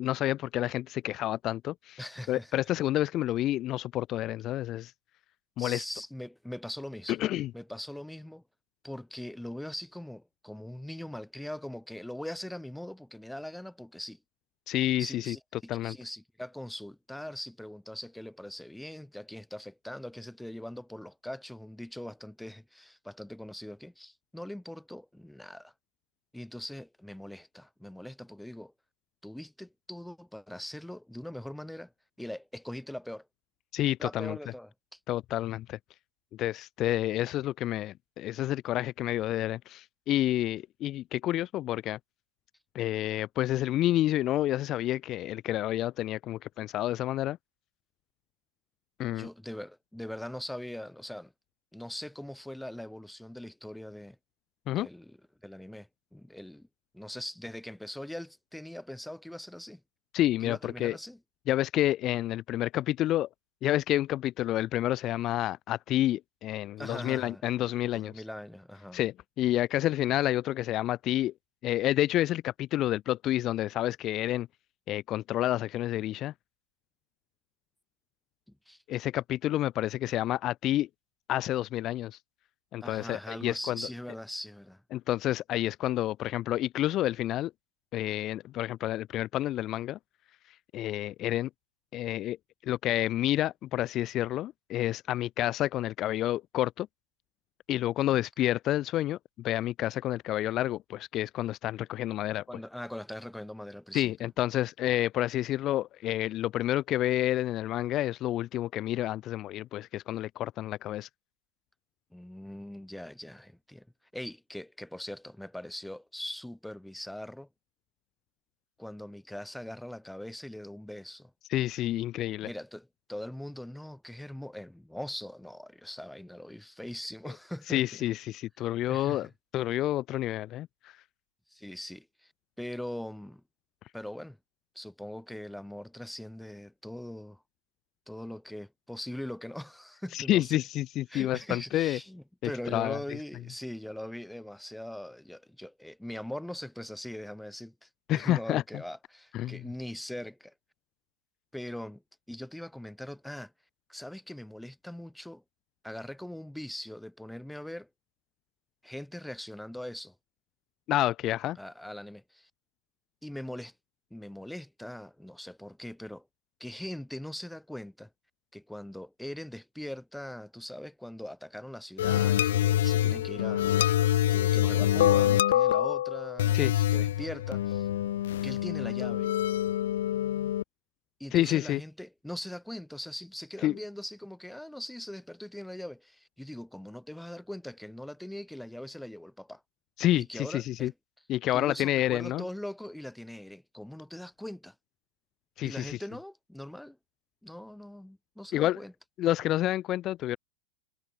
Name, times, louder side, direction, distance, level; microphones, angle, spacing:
voice 1, 0.0-2.0 2.3-4.9 5.6-5.8 7.1-7.5 14.7-15.4 15.7-15.9 33.7-34.4 35.1-35.8 36.3-42.0 42.7-47.4 49.0-49.3 54.7-54.9 60.1-61.0 61.5-63.3 63.6-68.1 68.9-71.3 71.6-74.5 74.9-76.3 78.9-80.9 81.3-82.2 82.7-83.8 84.9-87.5 87.9-90.0 90.7-91.5 91.9-92.4 92.6-96.9 97.7-102.4 103.9-111.1 121.5-122.5 127.7-129.3 129.5-131.0 140.1-142.0 142.4-143.0 148.1-148.6 149.3-149.7 160.9-161.6 176.5-176.7 181.3-181.8 183.6-183.8 190.0-190.9 191.3-192.4 195.6-196.0 198.5-198.8 199.2-200.4, left 14 dB, 40° left, 1.4 m, -29 dB
voice 2, 2.0-2.5 5.6-7.2 7.5-8.4 8.8-14.2 15.0-15.4 15.8-25.7 26.3-28.7 29.2-31.9 32.2-33.3 34.0-35.0 49.1-51.3 51.7-54.2 54.7-55.2 55.4-56.7 56.9-59.8 60.4-61.2 66.8-67.4 67.9-69.0 78.5-78.8 82.8-84.8 102.5-104.1 112.1-113.9 114.1-117.5 118.8-121.3 122.4-127.8 128.9-129.3 131.5-132.3 132.6-133.4 133.9-134.4 134.7-137.4 138.1-140.6 141.1-150.5 151.5-152.0 152.3-153.5 153.9-155.4 155.8-157.9 158.8-160.2 161.6-162.5 163.2-163.7 164.1-166.3 166.6-168.1 168.5-173.6 174.3-177.9 178.4-179.3 181.2-189.6 190.2-190.9 191.5-194.7 195.6-197.0 197.4-198.9, left 1 dB, 5° left, 2.5 m, -41 dB
sound 1, 172.0-180.6, left 12 dB, 70° left, 0.4 m, -26 dB
hypercardioid pair, 95°, 0 cm